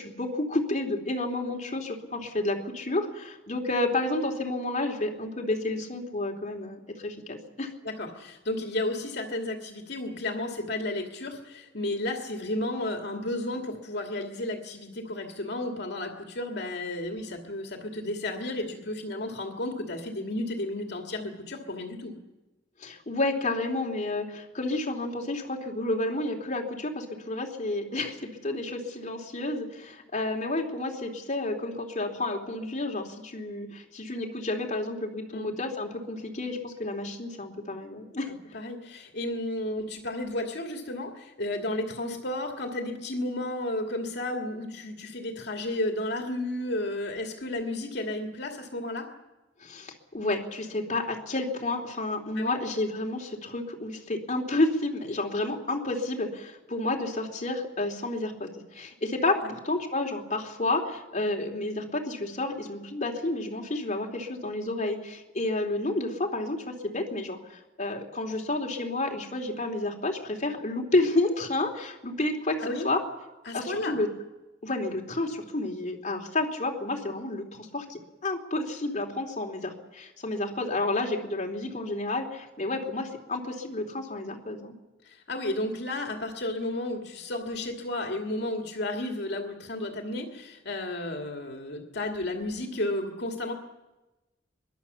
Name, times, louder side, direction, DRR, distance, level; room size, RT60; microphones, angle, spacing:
voice 1, 0.0-7.7 22.8-38.3 49.6-73.0 73.5-74.1 74.6-84.7, left 2 dB, 40° left, 1 dB, 2.9 m, -30 dB
voice 2, 7.8-22.1 35.3-35.5 38.3-49.1 52.4-52.6 59.4-59.5 72.6-72.9 73.5-73.9 85.0-93.5, left 1 dB, 65° left, 3 dB, 2.5 m, -33 dB
23.0 x 22.5 x 7.0 m, 1.1 s
head